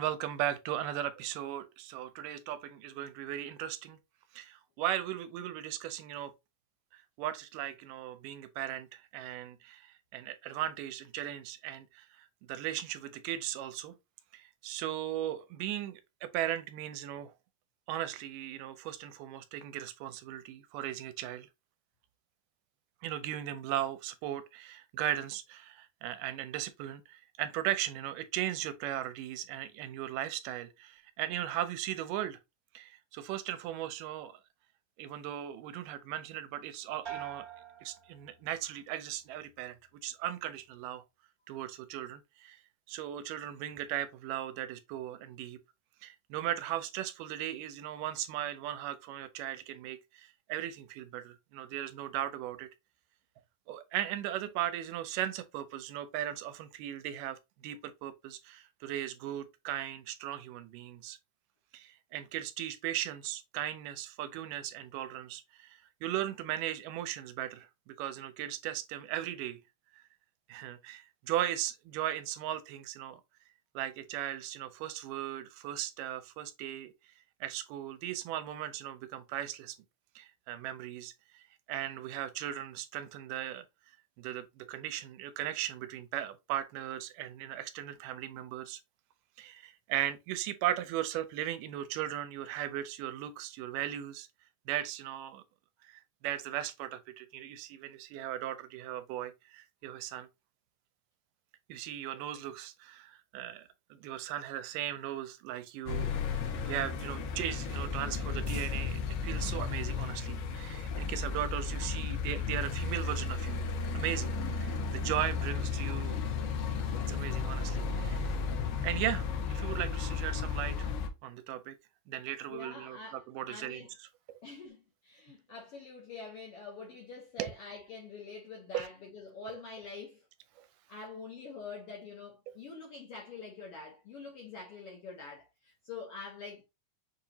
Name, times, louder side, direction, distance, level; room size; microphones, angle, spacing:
voice 1, 0.0-4.0 4.3-6.3 6.9-13.9 14.3-17.3 17.9-21.5 23.0-32.4 32.7-34.4 35.0-37.4 37.8-39.8 40.0-41.0 41.5-42.6 42.9-45.6 46.0-52.7 53.7-61.2 61.7-69.6 70.0-70.1 70.5-73.2 73.8-76.9 77.4-79.8 80.2-81.4 81.7-83.7 84.2-88.8 89.4-94.3 94.7-95.4 95.9-100.3 101.7-113.6 113.9-116.2 117.1-118.3 118.8-120.9 121.2-121.8 122.1-123.9 124.3-124.4 127.4-127.5 128.7-128.9 130.6-130.7, right 12 dB, 85° right, 2.2 m, -37 dB
sound 1, 37.0-38.8 39.2-39.8, right 10 dB, 50° right, 1.0 m, -46 dB
sound 2, 105.9-121.1, left 5 dB, 85° left, 2.5 m, -34 dB
voice 2, 114.4-115.1 122.5-123.2 123.5-123.9 124.4-130.2 130.9-136.6, left 4 dB, 70° left, 1.4 m, -46 dB
6.6 x 2.9 x 2.7 m
omnidirectional pair, 3.8 m